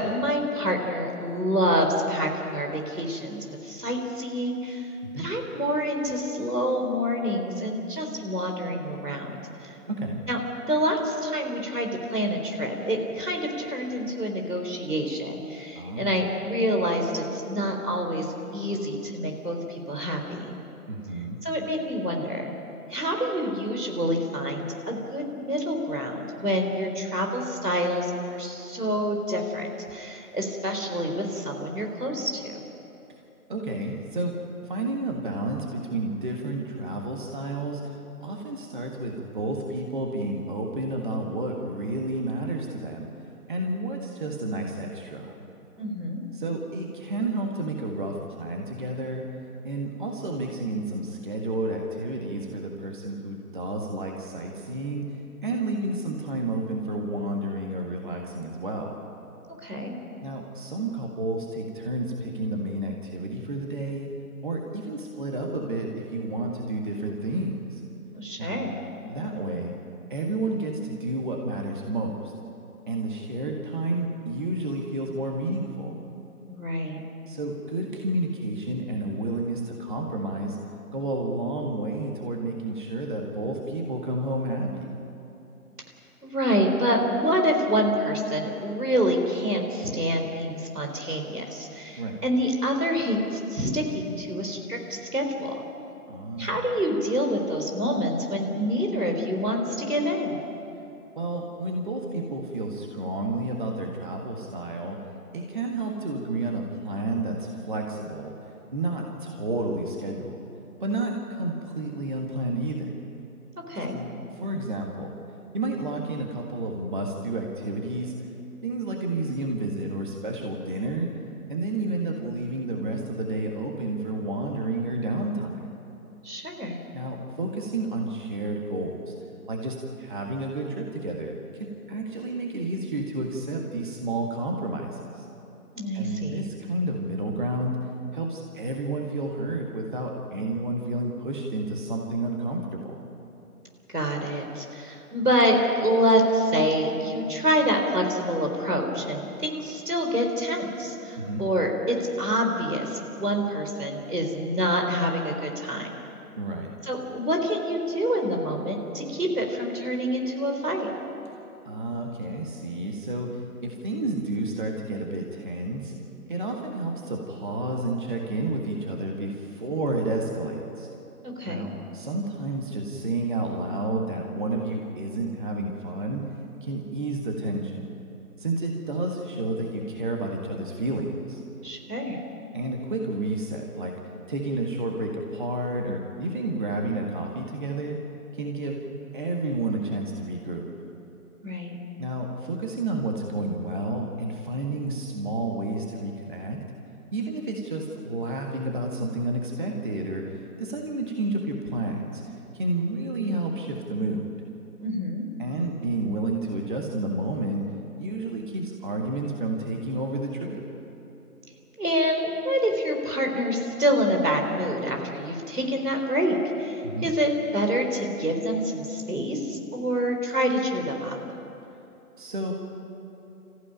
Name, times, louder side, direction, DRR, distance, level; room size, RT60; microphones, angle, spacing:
voice 1, 0.0-4.9 5.2-9.8 10.3-10.4 10.7-18.3 18.5-20.6 21.4-22.5 22.9-32.6 45.8-46.2 59.6-59.9 68.1-68.7 76.5-77.0 86.2-95.6 96.4-100.4 113.7-114.0 126.2-126.8 135.7-136.4 143.9-156.0 156.8-160.9 171.2-171.7 181.6-182.2 191.4-191.8 204.8-205.3 211.8-221.2, equal, 80° right, 2 dB, 4.2 m, -27 dB
voice 2, 9.9-10.2 15.7-16.2 20.9-21.4 33.5-34.3 34.6-43.1 43.5-45.3 46.3-49.2 49.6-55.1 55.4-59.0 60.2-64.1 64.4-67.8 68.4-68.6 69.1-69.7 70.1-72.3 72.9-76.0 77.3-80.6 80.9-84.9 92.0-92.2 96.1-96.7 101.2-105.0 105.3-108.3 108.7-110.4 110.8-112.9 113.9-115.1 115.5-118.1 118.6-121.1 121.5-125.7 126.9-129.1 129.5-135.3 135.9-137.8 138.1-142.9 151.2-151.4 156.4-156.7 161.6-165.9 166.3-170.9 171.5-176.3 176.6-177.9 178.4-181.4 182.5-184.0 184.3-188.0 188.3-188.8 189.1-190.7 192.0-196.6 197.1-202.2 202.5-204.2 205.4-207.6 208.0-210.6 216.8-217.1 222.2-222.5, right 2 dB, 35° right, 1 dB, 1.7 m, -30 dB
27.5 x 15.0 x 9.0 m, 2.9 s
figure-of-eight pair, 155°, 46 cm